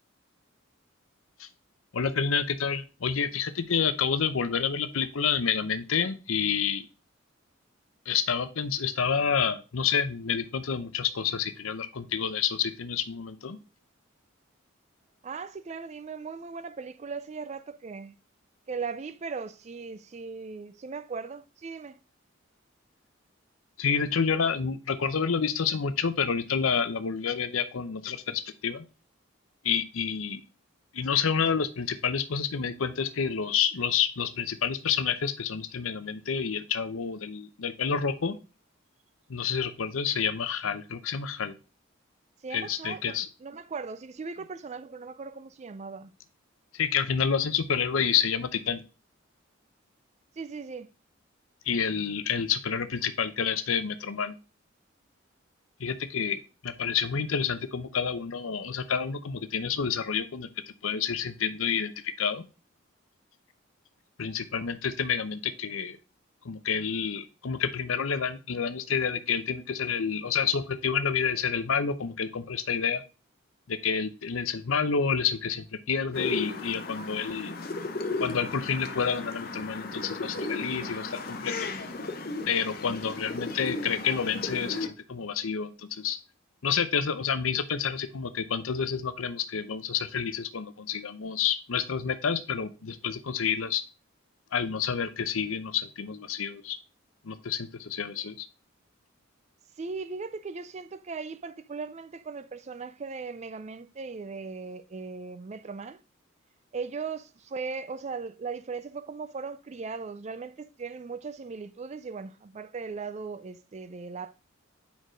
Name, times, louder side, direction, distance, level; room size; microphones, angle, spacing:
voice 1, 1.9-6.8 8.1-13.6 23.8-28.8 29.6-30.4 30.9-38.4 39.3-41.6 42.5-43.3 46.7-48.8 51.7-54.4 55.8-60.5 60.8-62.4 64.2-66.0 66.4-73.0 73.7-77.5 78.2-81.7 82.5-86.2 86.6-93.8 94.5-96.8 97.2-98.5, left 6 dB, 85° left, 0.7 m, -29 dB
voice 2, 15.2-18.1 18.7-22.0 42.4-46.1 50.4-50.9 99.8-106.0 106.7-114.3, right 4 dB, 35° right, 0.3 m, -38 dB
sound 1, 76.1-84.9, left 3 dB, 45° left, 0.7 m, -35 dB
4.7 x 4.4 x 5.1 m
head